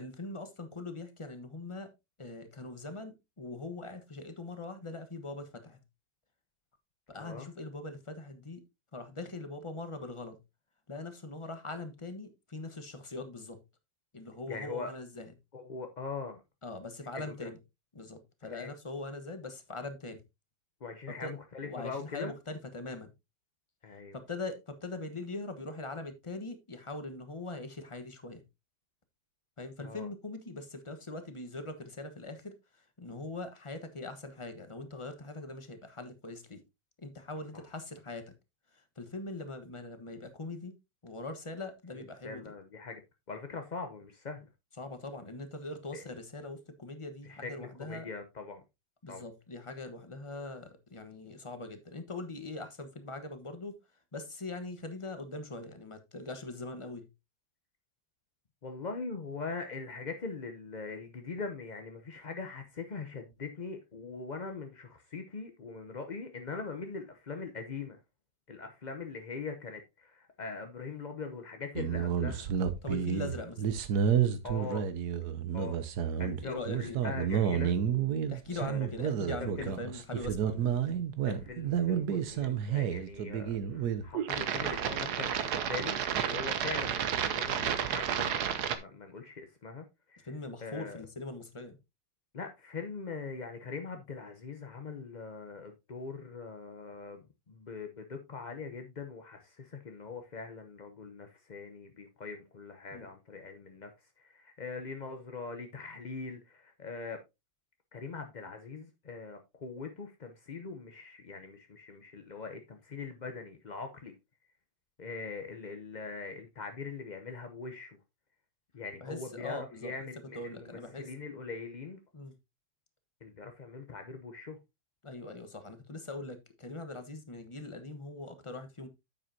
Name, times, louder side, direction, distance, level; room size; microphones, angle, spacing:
voice 1, 0.0-1.9 2.2-5.8 7.1-8.6 8.9-10.4 10.9-13.6 14.1-15.3 16.6-17.6 17.9-20.2 21.1-21.3 21.6-23.1 24.1-28.4 29.6-36.6 37.0-38.3 38.7-40.7 41.0-42.5 44.8-48.1 49.0-53.7 54.1-57.1 72.8-73.6 76.2-77.0 78.3-80.9 84.9-85.1 90.2-91.8 102.9-103.1 119.0-120.1 120.3-121.1 122.1-122.3 125.0-128.9, left 2 dB, 20° left, 1.0 m, -42 dB
voice 2, 14.5-14.9 15.5-16.4 17.1-17.5 18.4-18.7 20.8-22.3 23.8-24.2 29.8-30.1 37.5-37.6 42.2-43.0 43.3-44.5 45.9-46.0 47.2-47.5 47.8-48.6 49.1-49.3 58.6-68.0 68.5-72.5 74.4-74.8 75.5-75.8 76.2-77.8 78.6-78.8 79.0-79.1 79.6-79.8 81.3-90.3 90.6-91.0 92.3-103.9 104.2-107.2 107.9-114.1 115.0-118.0 118.7-122.0 123.2-124.6, left 4 dB, 50° left, 0.5 m, -42 dB
sound 1, 71.8-88.8, right 8 dB, 65° right, 1.3 m, -31 dB
9.6 x 7.6 x 2.7 m
omnidirectional pair, 2.0 m